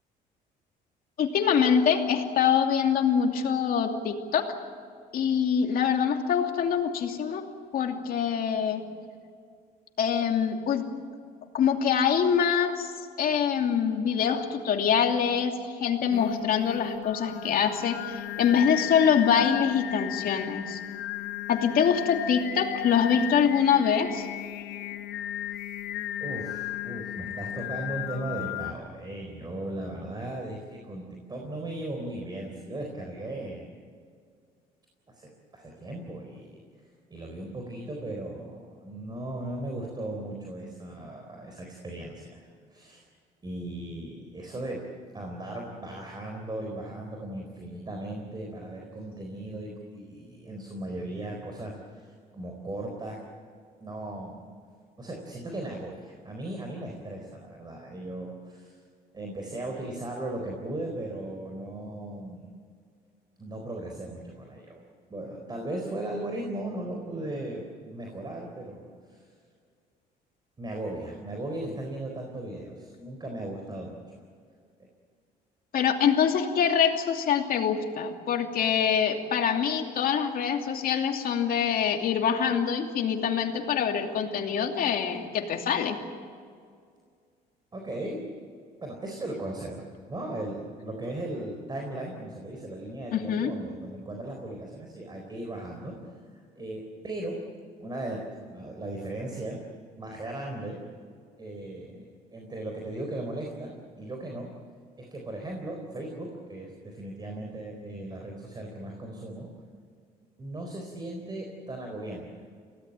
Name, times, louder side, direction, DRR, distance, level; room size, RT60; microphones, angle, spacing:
voice 1, 1.2-4.5 5.1-7.4 7.7-8.8 10.0-10.8 11.5-12.9 13.2-15.5 15.8-20.8 21.5-24.3 75.7-86.0 93.1-93.5, left 7 dB, 60° left, 4 dB, 2.7 m, -24 dB
Singing, 16.1-28.7, left 13 dB, 80° left, 1.1 m, -36 dB
voice 2, 26.2-33.7 35.1-36.6 37.1-42.4 42.7-43.0 43.4-44.8 45.1-53.2 53.8-54.5 55.0-58.8 59.1-62.5 63.4-64.8 65.1-69.3 70.6-74.2 87.7-88.2 88.8-89.8 90.1-96.0 96.3-97.4 97.8-99.6 100.0-100.8 101.4-103.7 104.0-104.5 105.0-109.5 110.4-112.3, right 1 dB, 25° right, 1 dB, 4.2 m, -37 dB
24.0 x 18.0 x 9.1 m, 2.1 s
cardioid pair, 110°, 17 cm